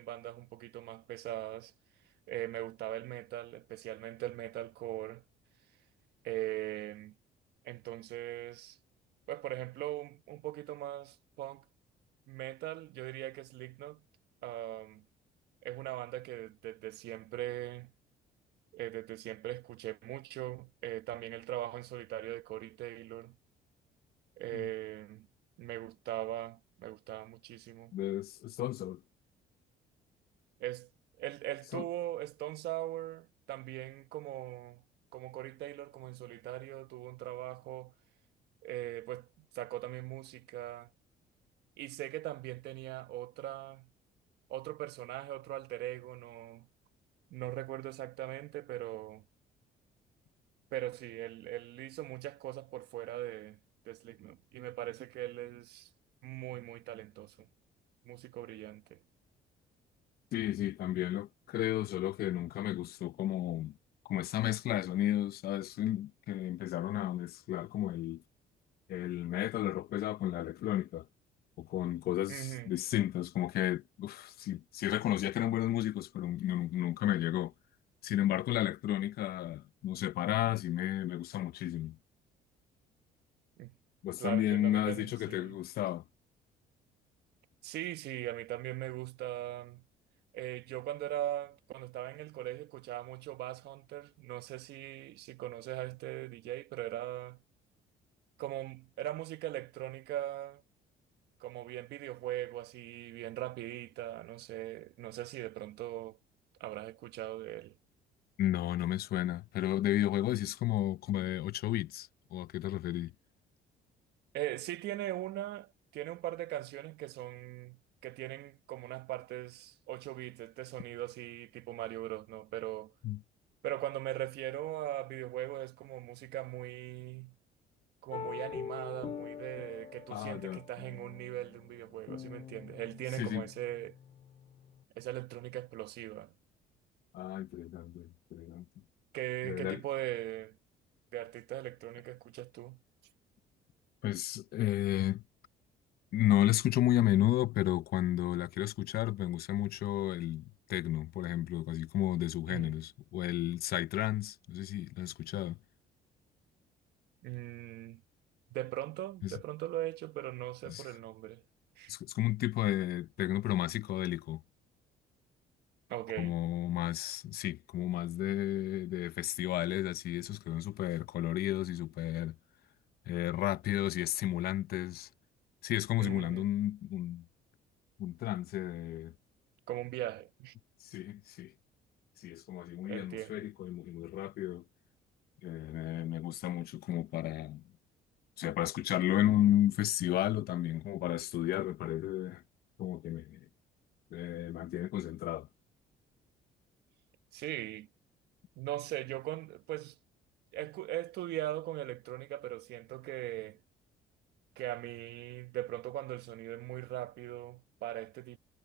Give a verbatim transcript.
bandas un poquito más pesadas. Eh, me gustaba el metal, especialmente el metalcore. Eh, entonces, pues por ejemplo, un, un poquito más punk metal, yo diría que Slipknot. um, es una banda que desde siempre, eh, desde siempre escuché mucho. Eh, también el trabajo en solitario de Corey Taylor. Mm. eh, me gustaba, me gustaba muchísimo. De S- Stone Sour. Es, él, él Son, tuvo Stone Sour también como, como Corey Taylor, como en solitario, tuvo un trabajo, eh, pues sacó también música y sé que también tenía otra, otro personaje, otro alter ego, no, no recuerdo exactamente, pero, pero sí, él, él hizo muchas cosas por fuera de, de Slipknot y me parece que él es muy, muy talentoso, músico brillante. sí, sí, también lo creo, solo que nunca me gustó como, como esta mezcla de sonidos, ¿sabes? En- Que empezaron a mezclar como el, el metal, el rock pesado con la electrónica o con cosas Ujú. distintas, como que uf, sí, sí reconocía que eran buenos músicos, pero nu- nunca me llegó. Sin embargo, la electrónica, no separada, sí me, me gusta muchísimo. Vos Claro, yo también me también has dicho que te sí. gustaba. Sí, sí, a mí también me gusta. Eh, yo cuando era, cuando estaba en el colegio escuchaba mucho Bass Hunter. No sé si, si conoces a este D J, pero era como, era música electrónica, como bien videojuego, así, bien rapidita. No sé, no sé si de pronto habrás escuchado de él. No, no me suena, pero de videojuegos sí es como, como de ocho bits, ¿o a qué te referí? Eh, sí tiene una, tiene un par de canciones que son, que tienen como unas partes ocho bits, este sonido así tipo Mario Bros, ¿no? Pero Mm. Pero cuando me refiero a videojuegos es como música muy, como muy animada, muy de que tú Ah, sientes que ya. estás en un nivel de un videojuego, ¿sí me entiendes? Él tiene Sí, como sí. ese, esa electrónica explosiva. Ah, interesante, interesante. ¿Qué, qué Eh, tipo de, de artistas electrónicos escuchas tú? pues eh, no la escucho muy a menudo, pero cuando la quiero escuchar me gusta mucho el techno, por ejemplo, así como de Mm, subgéneros, o el psytrance, no sé si lo has escuchado. mm, de pronto, de Es, pronto lo he hecho, pero no sé por el es, nombre. es- es como un tipo de techno, pero más psicodélico, Ok, como más, sí, como más de, de festivales, así, esos que son súper coloridos y súper eh, rápidos y estimulantes. Sí, es como simulando ujú. un, un, un trance de... Como un viaje, Sí, sí, sí, es como así muy entiendo. atmosférico y muy, muy rápido. Eh, me, me gusta mucho como para, o sea, para escucharlo en un festival o también como para estudiar, me parece como que me, me mantiene concentrado. Sí, no sé, yo con, pues he, cu- he estudiado con electrónica, pero siento que, que a mí de pronto cuando el sonido es muy rápido para este tipo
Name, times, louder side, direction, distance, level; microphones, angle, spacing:
voice 1, 0.0-1.7 2.3-5.2 6.2-7.1 7.6-8.8 9.3-11.6 12.3-14.0 14.4-15.0 15.6-17.9 18.7-23.4 24.4-25.3 25.6-27.9 30.6-30.9 31.2-34.8 35.1-37.9 38.6-40.9 41.8-43.9 44.5-46.7 47.3-49.2 50.7-53.6 53.8-55.9 56.2-57.5 58.0-59.0 72.3-72.7 83.6-83.8 84.2-85.6 87.6-89.8 90.3-97.4 98.4-100.6 101.4-106.2 106.6-107.7 114.3-122.9 123.6-127.3 128.0-133.9 135.0-136.3 139.1-140.6 141.1-142.8 152.5-152.7 157.2-158.0 158.5-161.4 161.8-161.9 165.9-166.3 176.0-176.5 179.7-180.5 182.9-183.5 197.3-197.9 198.6-200.0 200.5-203.6 204.6-208.4, right 15 dB, 75° right, 1.3 m, -40 dB
voice 2, 27.9-29.0 31.7-31.8 60.3-63.7 64.0-68.2 68.9-71.1 71.6-77.5 78.0-82.0 84.0-86.0 108.4-113.1 123.0-123.2 130.1-130.6 133.2-133.5 137.1-138.6 139.4-139.8 144.0-145.2 146.1-155.6 159.2-159.4 160.7-160.9 161.9-164.4 166.2-172.4 173.1-175.1 175.6-177.2 178.0-179.1 180.8-181.5 182.2-184.6 185.4-187.6 188.4-192.4 192.8-193.4 194.1-195.5, left 13 dB, 65° left, 0.9 m, -33 dB
sound 1, 128.1-134.8, left 8 dB, 35° left, 0.6 m, -45 dB
cardioid pair, 110°, 17 cm